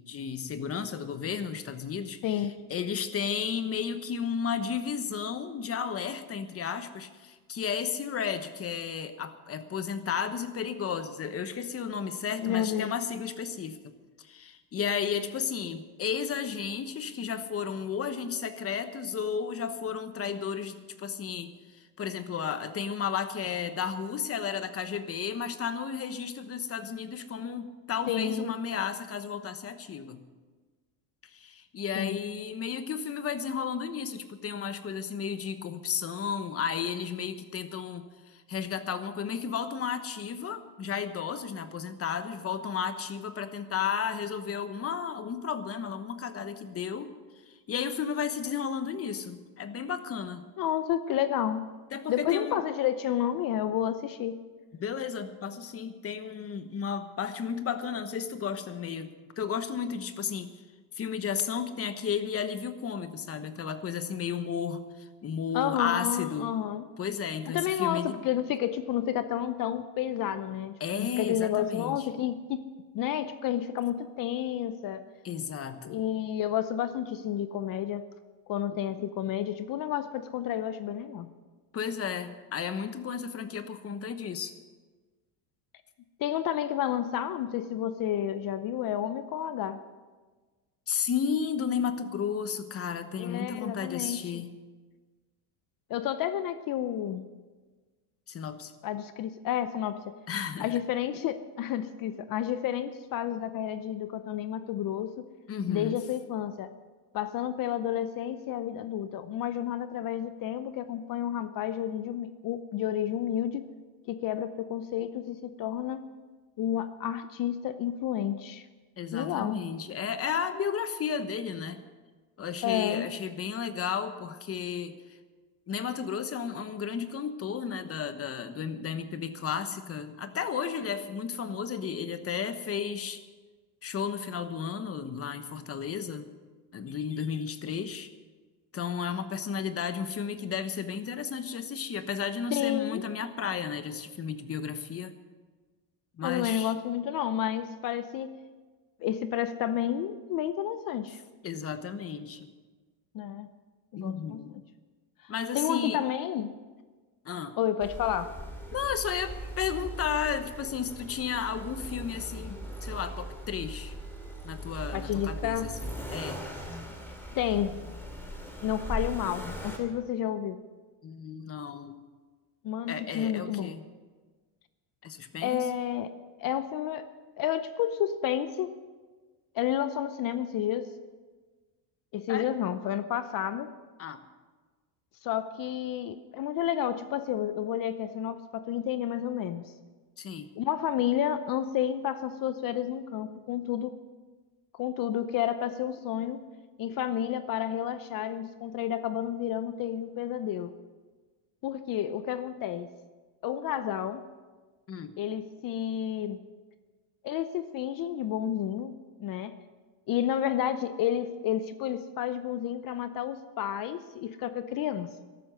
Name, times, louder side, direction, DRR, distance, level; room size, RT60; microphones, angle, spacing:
voice 1, 0.0-13.9 14.2-30.2 31.3-47.1 47.5-50.5 51.9-52.6 54.8-60.5 60.9-66.5 67.0-68.2 70.8-72.1 75.2-76.0 81.7-84.5 90.9-94.5 98.3-98.7 100.3-100.7 105.5-106.0 119.0-121.8 122.4-125.0 125.7-133.2 133.8-136.3 136.7-138.1 138.7-145.1 146.2-146.7 151.4-152.5 154.0-154.5 155.3-156.0 157.2-157.6 158.7-163.9 164.4-166.4 171.0-172.0 172.9-173.8 175.0-175.6 182.3-182.5 184.0-184.2 190.2-190.5 204.9-205.1, left 7 dB, 30° left, 11 dB, 1.1 m, -33 dB
voice 2, 12.4-12.9 28.1-28.5 32.0-32.2 50.6-51.7 52.1-54.4 65.5-66.8 67.5-72.6 72.9-75.0 75.8-78.0 78.5-81.3 86.2-89.8 93.2-94.4 95.9-97.3 98.8-100.2 100.6-105.3 105.7-106.7 107.1-113.6 114.1-116.0 116.6-118.7 119.1-119.6 122.6-123.1 142.5-143.0 146.2-148.4 149.0-151.2 153.1-153.5 153.9-154.4 155.2-156.5 157.6-158.3 164.9-165.7 167.3-167.7 168.6-170.6 172.6-173.7 175.4-176.1 176.4-177.1 177.4-178.7 179.5-180.9 182.1-183.7 185.2-189.7 190.6-193.9 194.7-196.4 196.8-200.7 201.6-202.9 203.4-204.2 205.2-206.4 207.2-208.9 209.2-209.6 210.1-215.2, left 11 dB, 45° left, 12 dB, 0.7 m, -30 dB
Accelerating revving vroom, 157.8-169.8, equal, 5° left, 2.4 m, -39 dB
14.0 x 12.0 x 6.5 m, 1.3 s
cardioid pair, 125°, 47 cm